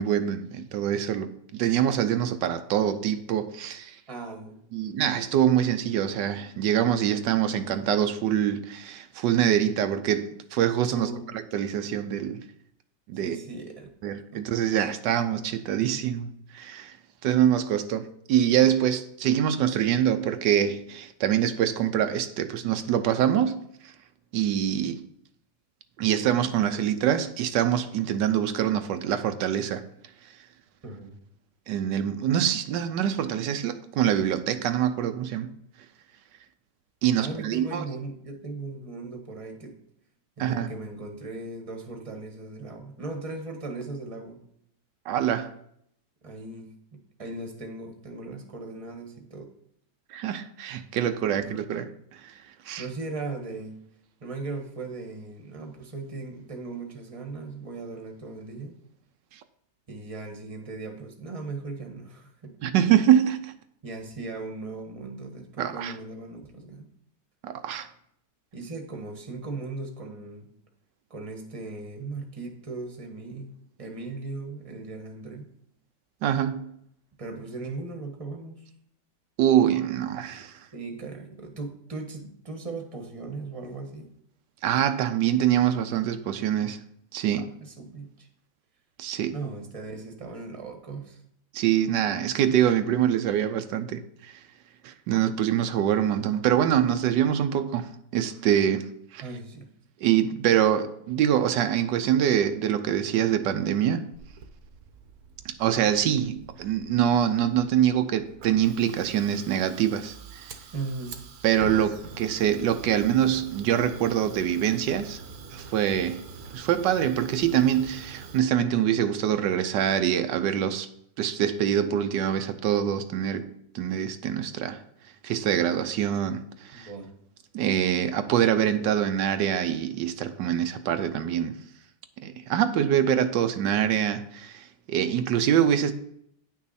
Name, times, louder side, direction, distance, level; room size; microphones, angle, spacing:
voice 1, 0.0-4.0 4.7-12.4 13.1-13.4 14.0-16.9 17.2-23.9 24.3-25.0 26.0-29.8 31.7-35.6 37.0-37.8 40.4-40.7 45.1-45.5 50.1-52.3 52.7-52.8 59.3-59.4 62.6-63.5 65.6-65.9 67.4-67.9 76.2-76.7 79.4-80.5 84.6-86.8 87.1-87.5 89.0-89.4 91.5-94.3 94.8-98.9 99.1-99.2 100.0-104.1 105.6-110.6 111.4-115.2 115.5-116.2 116.5-120.9 121.2-124.8 125.2-126.9 127.5-131.6 132.2-135.9, right 10 dB, 85° right, 1.3 m, -25 dB
voice 2, 4.1-4.6 10.9-11.2 13.2-13.9 14.3-14.4 30.8-31.2 37.2-39.8 40.4-44.5 46.2-49.5 51.4-51.6 52.8-53.8 54.2-58.8 59.9-62.6 63.8-66.9 68.5-70.5 71.1-75.5 77.2-78.6 80.7-84.1 87.4-88.3 89.3-91.2 99.2-99.7 110.7-111.2 126.7-127.1, right 3 dB, 20° right, 1.3 m, -38 dB
Fire, 104.1-118.4, right 5 dB, 65° right, 1.3 m, -45 dB
9.6 x 6.2 x 4.2 m
omnidirectional pair, 1.8 m